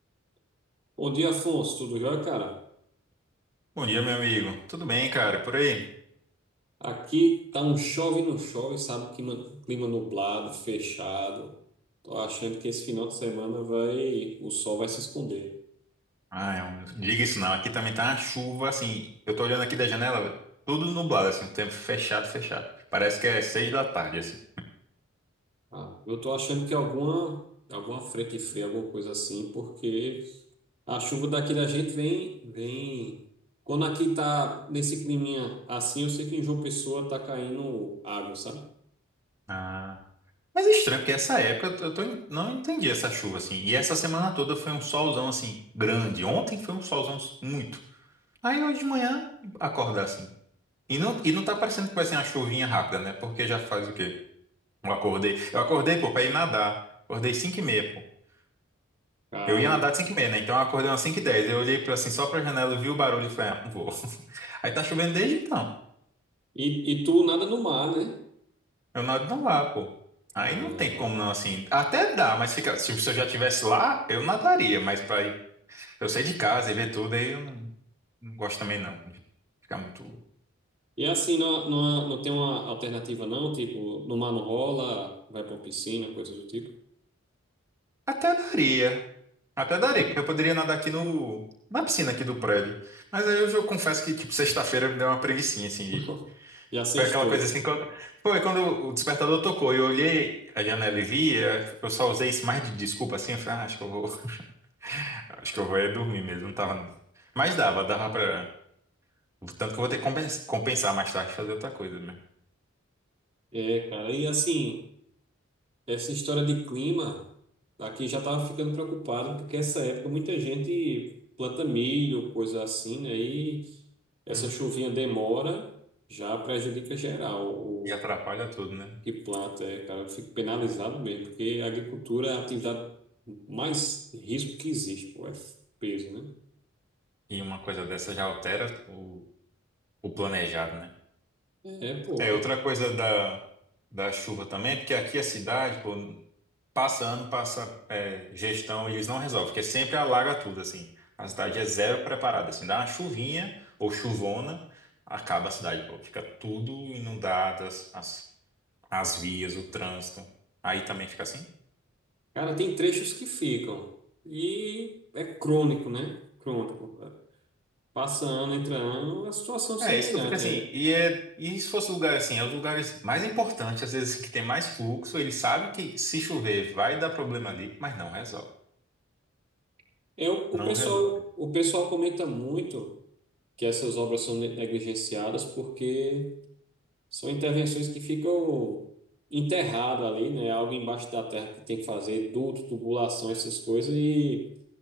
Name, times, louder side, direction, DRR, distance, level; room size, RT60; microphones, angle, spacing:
voice 1, 1.0-2.6 6.8-11.5 12.0-15.5 25.7-27.4 27.7-30.4 30.9-33.2 33.7-38.6 59.3-59.8 66.5-68.1 70.4-71.0 81.0-86.7 95.9-96.2 96.7-97.4 113.5-114.8 115.9-117.2 117.8-121.0 121.4-123.7 124.3-125.7 126.1-128.0 129.1-132.8 133.3-135.5 135.8-136.3 141.6-142.4 162.3-163.9 164.2-164.9 165.1-166.1 166.4-167.1 167.9-170.6 180.2-182.9 183.6-186.3 187.1-188.8 189.3-194.4, right 1 dB, 30° right, 1 dB, 3.2 m, -30 dB
voice 2, 3.8-5.8 16.3-19.1 19.4-20.3 20.7-22.6 22.9-24.4 39.5-40.0 40.5-47.6 48.4-50.3 50.9-54.1 54.8-56.7 57.1-57.8 59.5-65.7 68.9-69.9 70.3-75.3 75.7-77.7 78.2-79.0 79.7-80.1 88.2-89.0 89.6-91.4 91.7-96.0 96.5-96.6 97.0-104.4 104.8-106.9 107.3-108.4 109.4-112.2 124.3-124.5 124.8-124.9 127.8-128.9 130.6-130.7 137.3-139.2 140.0-140.9 142.2-143.4 143.9-146.1 146.8-150.9 151.2-158.2 158.9-160.2 160.6-161.5 169.8-178.4 180.5-181.0, right 1 dB, 15° right, 1 dB, 2.7 m, -28 dB
28.0 x 10.5 x 2.8 m, 0.68 s
head